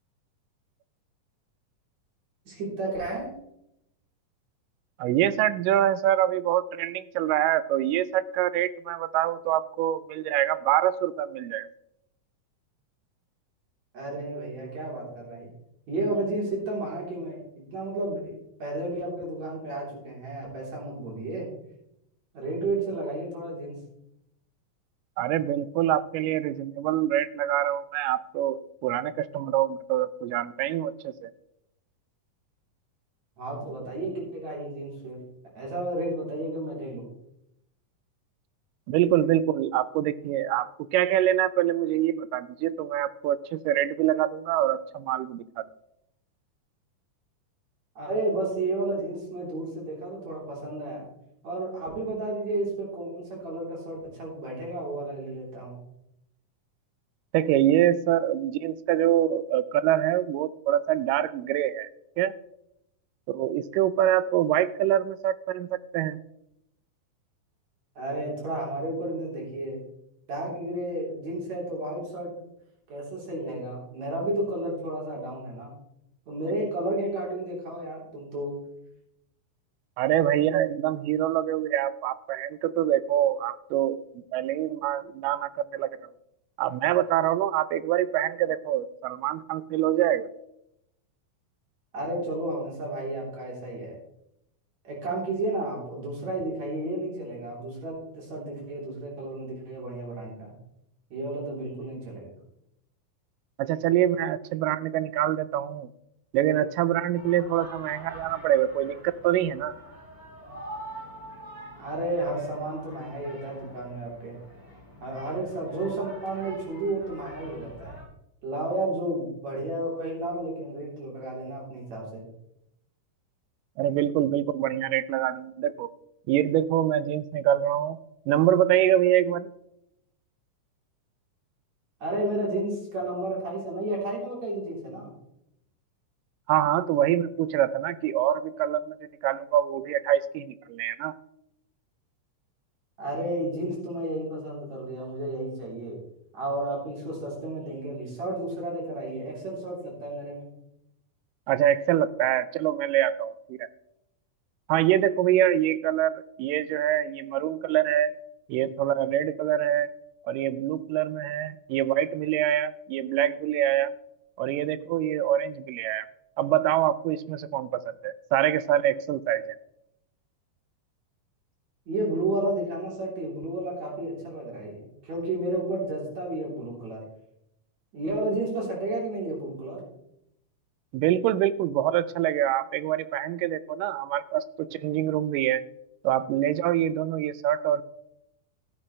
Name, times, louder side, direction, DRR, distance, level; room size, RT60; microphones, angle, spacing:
voice 1, 2.5-3.3 13.9-15.5 15.9-17.4 17.7-21.5 22.3-23.8 33.4-35.2 35.5-37.1 48.0-51.1 51.4-55.8 68.0-69.8 70.3-72.3 72.9-75.7 76.3-78.6 91.9-94.0 94.8-100.5 101.1-102.3 111.8-114.3 115.0-118.0 118.4-122.2 132.0-135.1 143.0-146.0 146.3-150.5 171.9-177.0 177.9-179.8, right 2 dB, 55° right, -3 dB, 4.7 m, -32 dB
voice 2, 5.0-11.7 25.2-31.3 38.9-45.4 57.3-61.9 62.2-62.3 63.3-66.2 80.0-84.0 84.3-85.9 86.6-90.3 103.6-105.9 106.3-109.7 123.8-125.9 126.3-128.0 128.3-129.5 136.5-139.0 139.2-141.1 151.5-153.7 154.7-158.2 158.5-159.9 160.3-163.9 164.4-166.1 166.4-167.7 168.0-169.6 180.9-185.6 186.0-187.8, right 12 dB, 90° right, 16 dB, 2.2 m, -25 dB
sound 1, 107.1-118.1, right 1 dB, 15° right, 3.2 m, -45 dB
14.5 x 8.6 x 3.2 m, 0.79 s
omnidirectional pair, 3.8 m